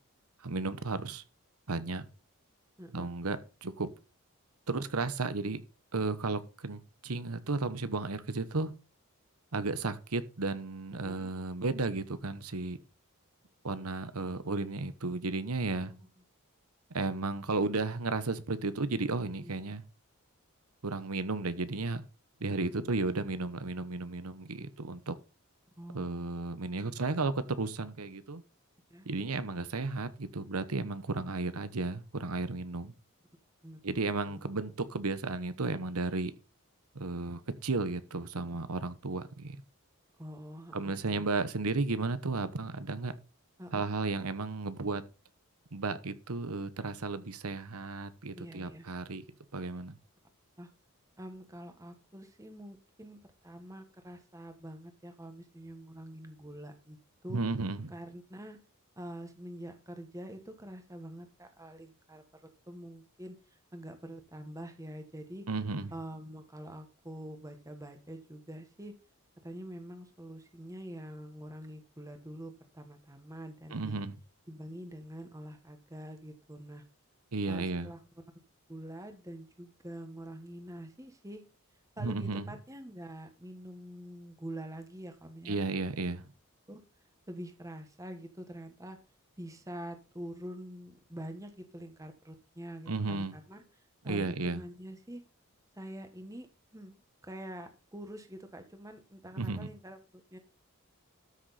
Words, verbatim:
Minum tuh harus banyak, atau Mhm. enggak cukup, terus kerasa jadi, eee, kalau kencing itu atau misalnya buang air kecil tuh agak sakit dan, Mhm. eee, beda gitu kan si warna, eee, urinnya itu. Jadinya ya emang kalau udah ngerasa seperti itu jadi, "Oh ini kayaknya kurang minum deh." Jadinya di hari itu tuh ya udah minum lah, minum minum minum gitu untuk, Oh. eee, mini soalnya kalau keterusan kayak gitu Ya. jadinya emang nggak sehat gitu, berarti emang kurang air aja, kurang air minum. Mhm. Jadi emang kebentuk kebiasaannya itu emang dari, eee, kecil gitu sama orang tua gitu. Oh, Kalau heeh. misalnya Mbak sendiri gimana tuh, Abang ada nggak Heeh. hal-hal yang emang ngebuat Mbak itu, eee, terasa lebih sehat gitu Iya tiap iya. hari gitu, bagaimana? Oh, mmm, kalau aku sih mungkin pertama kerasa banget ya kalau misalnya ngurangin gula itu Mhm mhm. karena, eee, semenjak kerja itu kerasa banget Kak, eee, lingkar perut tuh mungkin agak bertambah ya. Jadi, Mhm mhm. mmm, kalau aku baca-baca juga sih katanya memang solusinya ya ngurangi gula dulu pertama-tama dan Mhm mhm. diimbangi dengan olahraga gitu. Nah, Iya Eee, iya. setelah ngurangi gula dan juga ngurangi nasi sih, eee, Mhm lebih mhm. tepatnya nggak minum gula lagi ya kalau misalnya Iya iya ngurangi iya. itu, lebih kerasa gitu ternyata bisa turun banyak gitu lingkar perutnya gitu kan. Mhm. Karena, eee, Iya iya. hitungannya sih saya ini, mmm, kayak kurus gitu Kak, cuman entah kenapa Mhm. lingkar perutnya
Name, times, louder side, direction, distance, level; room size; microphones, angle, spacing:
voice 1, 0.4-1.2 1.7-2.1 2.9-3.9 4.7-5.6 5.9-8.7 9.5-12.8 13.6-15.9 16.9-19.8 20.8-22.0 22.4-25.1 25.9-28.4 29.1-32.9 33.8-36.3 36.9-39.6 40.7-43.1 43.7-45.0 45.7-49.2 49.5-50.0 57.3-57.9 65.5-65.9 73.7-74.1 77.3-77.9 82.0-82.5 85.5-86.2 92.9-93.4 94.1-94.6 99.4-99.7, right 3 dB, 85° right, 1.1 m, -34 dB
voice 2, 2.8-3.1 11.0-11.3 15.7-16.0 19.4-19.6 22.5-22.7 25.8-26.3 28.9-29.1 33.6-34.4 40.2-41.3 43.6-43.8 48.3-48.9 50.6-50.7 51.2-57.4 57.9-58.6 59.0-62.2 62.7-65.5 65.9-68.9 69.4-74.0 74.5-76.8 77.5-78.0 78.7-81.4 82.0-86.0 86.7-86.8 87.3-89.0 89.4-95.2 95.7-96.5 96.7-97.0 97.2-100.0 100.3-100.4, right 1 dB, 15° right, 1.5 m, -46 dB
13.0 x 6.4 x 4.2 m
head